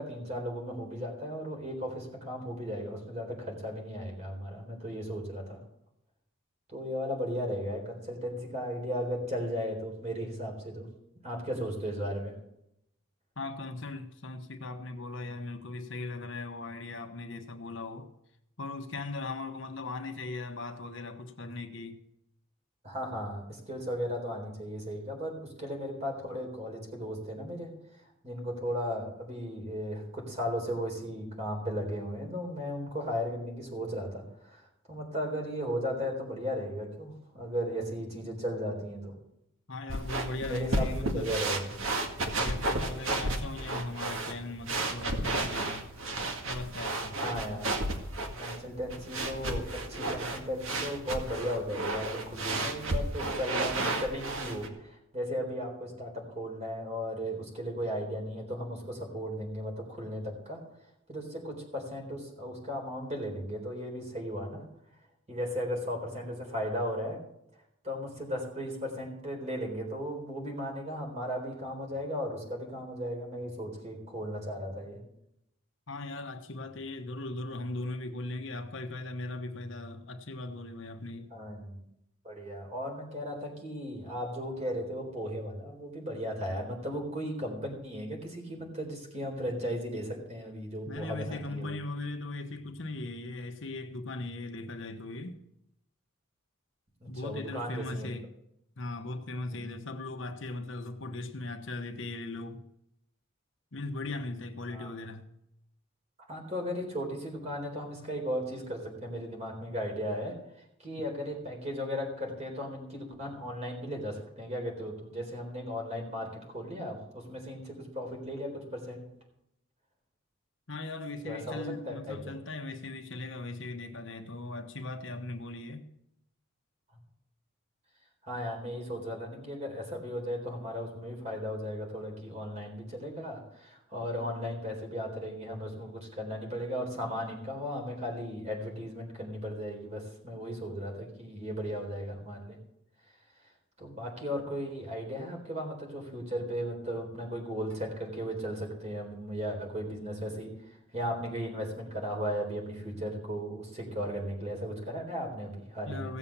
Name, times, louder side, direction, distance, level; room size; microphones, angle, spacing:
voice 1, 0.0-5.6 6.7-10.9 11.2-12.3 22.8-27.7 28.2-39.1 40.5-41.8 47.1-47.7 48.4-60.6 61.1-64.6 65.3-67.2 67.8-75.1 81.3-81.8 82.2-91.7 97.0-98.2 99.4-99.7 104.7-104.9 106.3-110.3 110.8-119.0 121.3-122.2 128.2-142.6 143.8-156.1, equal, 30° right, 4.1 m, -36 dB
voice 2, 13.4-18.1 18.6-22.0 39.7-41.3 42.4-45.9 46.4-47.2 75.9-81.3 90.9-95.4 97.1-98.3 98.8-102.6 103.7-105.3 120.7-125.9 155.9-156.2, left 2 dB, 65° left, 1.2 m, -39 dB
sound 1, 39.9-54.7, right 2 dB, 75° right, 1.8 m, -33 dB
16.5 x 7.3 x 6.9 m
head